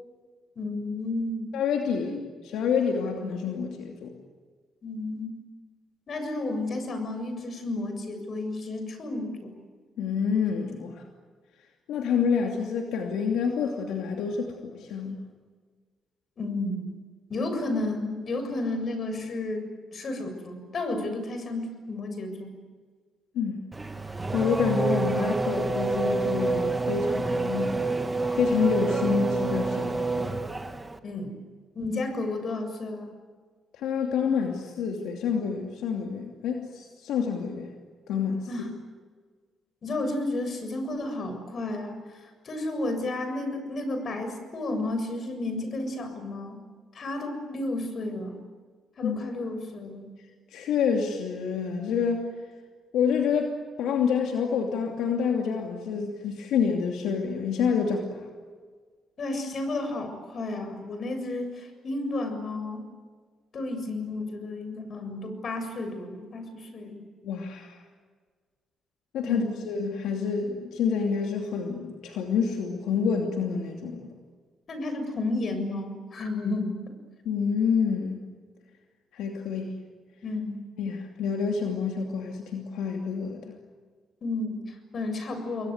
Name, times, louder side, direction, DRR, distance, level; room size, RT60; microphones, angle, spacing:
voice 1, 0.6-1.5 2.0-2.2 4.8-5.3 6.1-9.5 16.4-16.9 17.3-22.6 31.0-31.3 31.8-33.1 38.5-38.7 39.8-42.0 42.4-46.6 46.9-48.4 49.0-50.1 59.2-62.8 63.5-67.0 69.2-69.6 74.7-76.8 80.2-80.6 84.2-85.7, left 2 dB, 50° left, 7 dB, 7.2 m, -32 dB
voice 2, 1.5-2.2 2.4-4.1 10.0-11.0 11.9-15.2 23.3-23.6 24.3-27.7 28.3-30.3 33.7-37.7 38.1-38.5 49.0-49.2 50.5-52.3 52.9-53.5 53.8-58.2 67.2-67.8 69.1-74.1 77.2-78.2 79.1-79.7 80.8-83.4, left 6 dB, 85° left, 2 dB, 2.8 m, -28 dB
Race car auto racing / Accelerating revving vroom, 23.7-31.0, right 3 dB, 20° right, 1.8 m, -28 dB
29.5 x 22.5 x 8.1 m, 1.5 s
cardioid pair, 90°, 0 cm